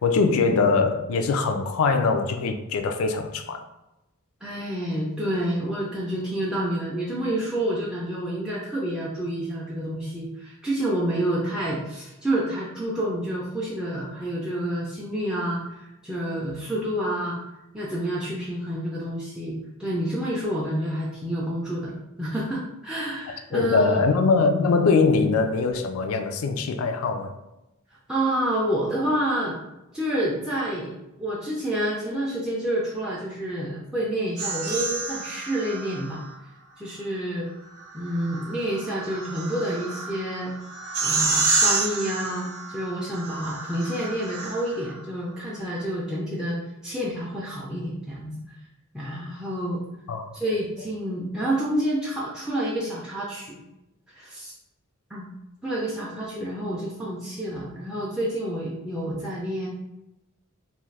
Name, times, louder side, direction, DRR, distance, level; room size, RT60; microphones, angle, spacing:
voice 1, 0.0-3.6 23.5-27.3 50.1-50.3, left 4 dB, 70° left, 7 dB, 0.3 m, -22 dB
voice 2, 4.4-17.4 17.7-24.0 28.1-29.6 29.9-30.9 31.2-36.2 36.8-37.5 37.9-40.5 41.0-48.3 48.9-49.8 50.3-53.6 54.1-54.5 55.1-55.3 55.6-59.7, right 1 dB, 5° right, -6 dB, 0.4 m, -28 dB
sound 1, 34.4-36.3 37.8-45.0, right 3 dB, 85° right, 0.6 m, -29 dB
2.6 x 2.4 x 3.2 m, 0.95 s
head